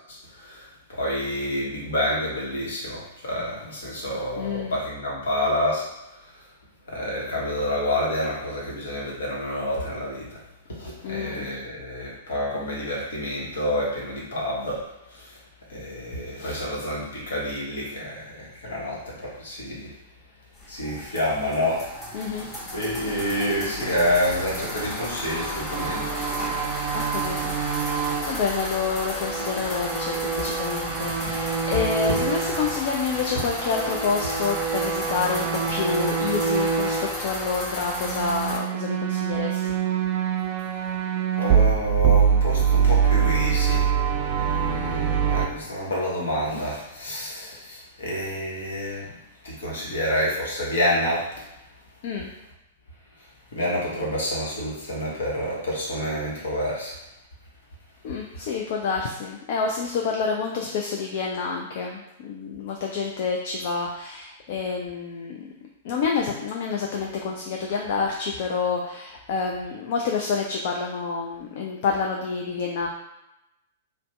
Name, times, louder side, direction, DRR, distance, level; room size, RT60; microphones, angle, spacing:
voice 1, 0.0-5.9 6.9-10.3 10.7-15.3 15.7-19.9 20.7-21.9 22.7-26.1 26.8-26.9 41.4-44.0 44.3-49.2 49.4-51.4 53.5-57.0, left 1 dB, 65° left, -4 dB, 1.0 m, -28 dB
voice 2, 4.4-4.8 11.0-11.5 22.1-22.5 26.9-27.5 28.3-39.8 52.0-52.3 58.0-65.5 65.8-72.9, left 5 dB, 50° left, 0 dB, 0.3 m, -28 dB
wool factory hamburg, 20.6-38.6, left 1 dB, 15° left, 0.7 m, -33 dB
sound 1, 25.7-32.8 33.1-37.2 37.8-45.5, right 7 dB, 40° right, 0.3 m, -25 dB
2.6 x 2.0 x 3.1 m, 0.92 s
figure-of-eight pair, 105°, 0 cm